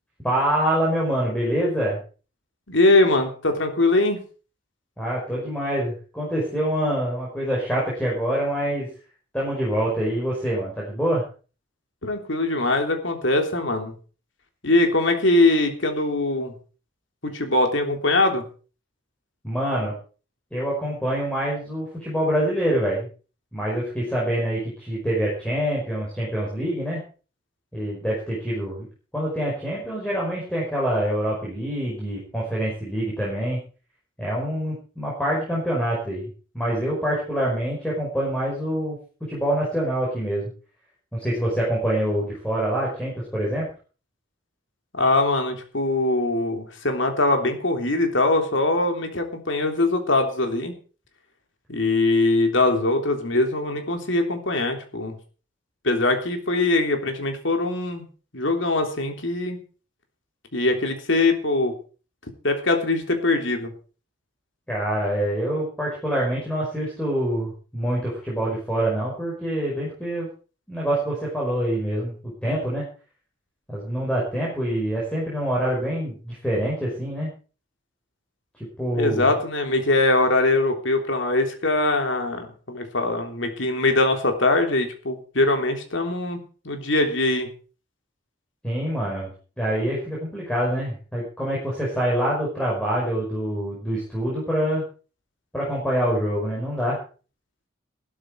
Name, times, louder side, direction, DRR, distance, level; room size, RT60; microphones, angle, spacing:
voice 1, 0.2-2.0 5.0-8.9 9.3-11.2 19.4-20.0 20.5-23.1 23.5-27.0 27.7-28.9 29.1-33.6 34.2-36.3 36.5-39.0 39.3-40.5 41.1-43.7 64.7-70.3 70.7-72.8 73.7-77.3 78.6-79.2 88.6-89.3 89.6-94.8 95.5-97.0, right 1 dB, 5° left, -5 dB, 5.3 m, -25 dB
voice 2, 2.7-4.2 12.0-13.9 14.6-16.6 17.2-18.5 44.9-50.7 51.7-55.2 55.8-58.1 58.3-59.6 60.5-61.7 62.4-63.7 78.9-86.4 86.6-87.5, left 2 dB, 70° left, 5 dB, 3.4 m, -22 dB
15.0 x 13.0 x 4.8 m, 0.38 s
head